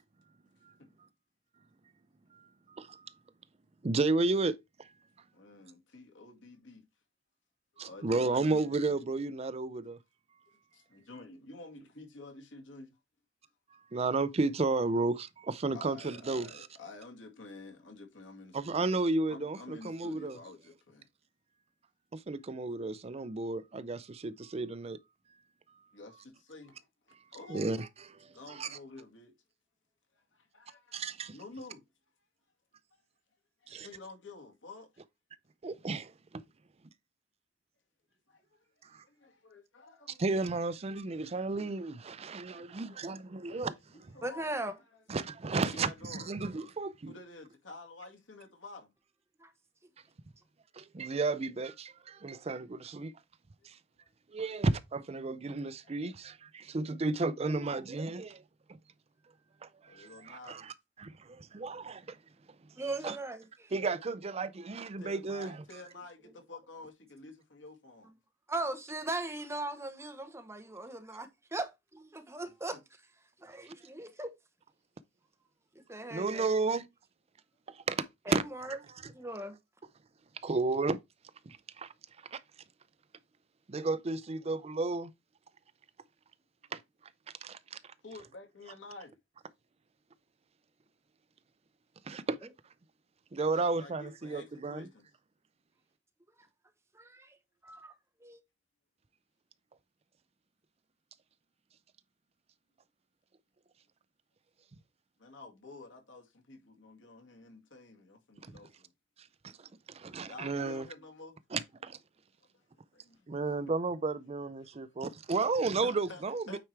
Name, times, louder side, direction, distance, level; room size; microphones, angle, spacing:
voice 1, 2.7-3.0 3.8-4.9 7.8-10.0 13.9-16.7 18.5-20.4 22.1-25.0 27.5-27.9 28.5-28.8 30.9-31.4 33.7-33.9 35.6-36.4 38.9-39.0 40.2-44.1 45.1-47.1 50.8-53.1 53.7-53.8 54.3-58.4 59.6-59.7 61.5-62.2 63.0-63.2 63.7-65.6 76.1-76.9 77.9-78.4 80.4-81.0 81.5-81.9 82.3-82.4 83.7-85.1 86.7-86.8 87.4-87.8 92.1-92.4 93.3-94.9 109.4-109.5 109.9-110.9 111.5-112.0 113.3-116.6, right 3 dB, 35° right, 0.5 m, -33 dB
voice 2, 5.3-6.8 7.9-9.0 10.7-12.9 15.7-19.0 19.3-21.0 25.9-26.9 27.3-27.9 28.3-29.3 30.5-31.0 31.3-31.8 33.8-34.9 38.3-38.4 39.1-40.3 41.5-41.6 42.5-44.8 45.6-46.3 47.1-48.9 55.8-55.9 59.9-60.6 65.0-68.1 72.7-72.8 88.0-89.2 93.5-95.0 105.2-108.9 110.3-111.4 112.9-113.2 115.8-116.6, left 3 dB, 85° left, 2.0 m, -50 dB
voice 3, 44.2-44.7 49.4-49.5 62.8-63.7 68.5-72.8 73.4-74.3 75.9-76.5 78.3-78.8 79.1-79.5 96.9-97.4 97.6-97.9 98.2-98.4, right 2 dB, 15° right, 1.1 m, -38 dB
8.9 x 4.7 x 3.3 m
head